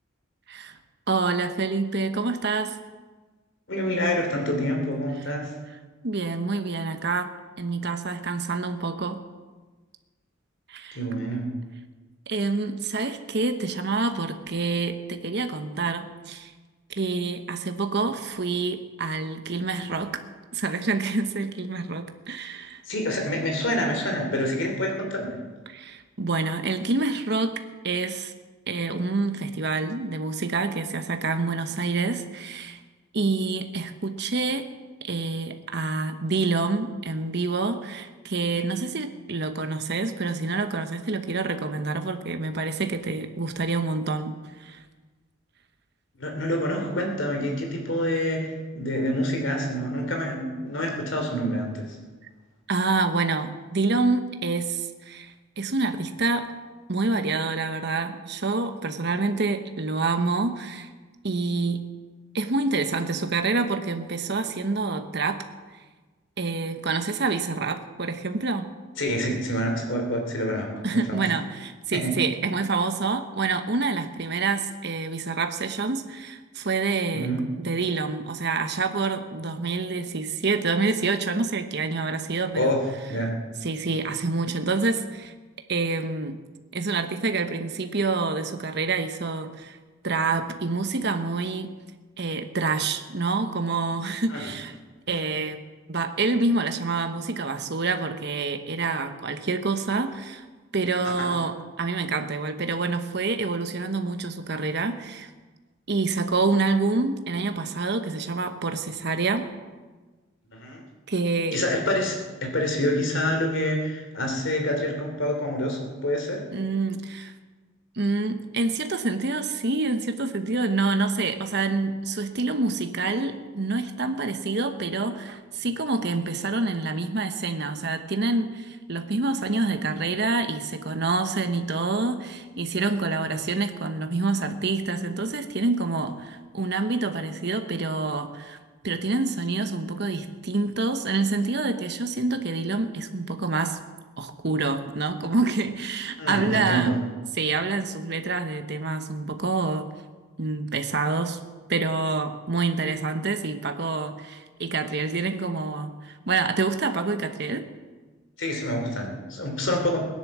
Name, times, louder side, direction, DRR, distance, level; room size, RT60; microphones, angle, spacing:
voice 1, 1.1-2.8 6.0-9.2 10.7-11.0 12.3-16.5 17.0-20.2 20.5-22.8 25.7-28.3 28.7-32.8 33.1-34.7 35.0-44.3 44.6-44.8 52.7-56.6 56.9-60.9 61.2-61.9 62.3-65.4 66.4-68.7 70.8-77.3 77.6-82.7 83.6-85.3 85.7-86.4 86.7-89.8 90.0-91.7 92.2-94.8 95.1-95.6 95.9-100.4 100.7-105.3 105.9-109.5 111.1-111.6 116.5-117.3 118.0-138.6 138.8-143.8 144.2-146.9 147.3-149.9 150.4-151.4 151.7-157.7, right 3 dB, 55° right, 8 dB, 1.0 m, -27 dB
voice 2, 3.7-5.5 10.9-11.4 22.9-25.4 46.2-52.0 69.0-71.2 71.9-72.1 77.1-77.4 82.5-82.8 83.1-83.3 94.3-94.5 101.2-101.3 110.5-110.8 111.5-116.4 146.2-146.9 158.4-160.0, equal, 65° left, 2 dB, 3.2 m, -27 dB
16.5 x 10.5 x 7.4 m, 1.3 s
head